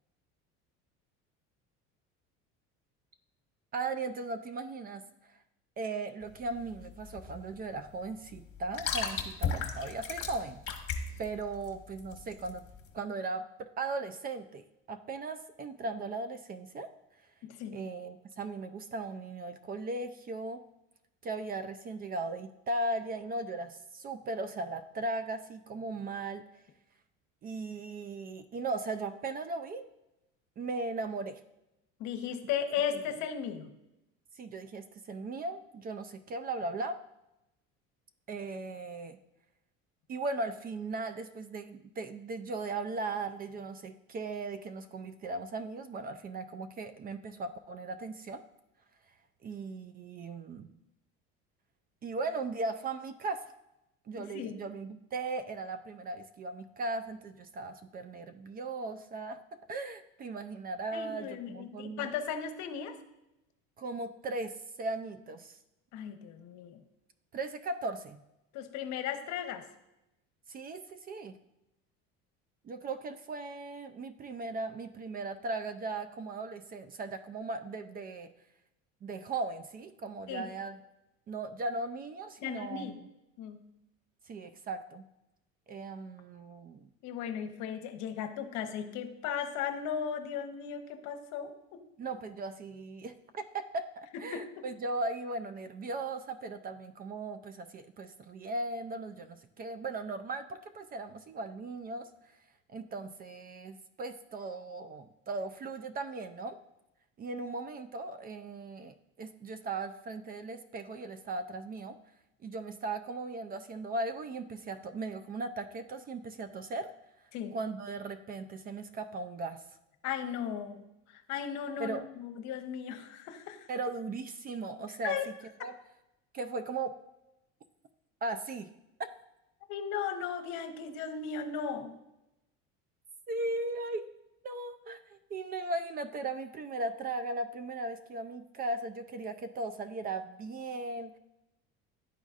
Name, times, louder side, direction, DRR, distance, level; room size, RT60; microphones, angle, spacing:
voice 1, 3.7-5.4 5.8-10.6 11.2-12.7 12.9-16.9 17.7-20.6 21.2-26.5 27.4-29.9 30.6-31.4 34.4-37.0 38.3-39.2 40.1-48.4 49.4-50.7 52.0-53.5 54.1-62.1 63.8-65.6 67.3-68.2 70.5-71.4 72.6-78.3 79.0-80.8 81.3-83.1 84.3-85.0 85.7-86.9 92.0-102.1 102.7-106.6 107.2-112.0 112.4-116.9 117.5-119.6 121.8-122.0 123.7-125.2 125.6-125.7 126.3-126.9 128.2-128.7 133.3-134.1 134.4-141.2, right 3 dB, 30° right, 10 dB, 0.4 m, -37 dB
sound 1, 6.2-12.9, left 6 dB, 45° left, 1.3 m, -37 dB
voice 2, 17.4-17.8 32.0-33.7 54.2-54.6 60.9-63.0 65.9-66.8 68.5-69.6 80.3-80.5 82.4-83.0 83.4-83.6 87.0-91.8 94.1-94.6 117.3-117.5 120.0-123.7 124.9-125.3 129.7-132.0, left 8 dB, 65° left, 6 dB, 0.9 m, -36 dB
11.5 x 4.0 x 2.4 m, 0.90 s
supercardioid pair, 115°, 31 cm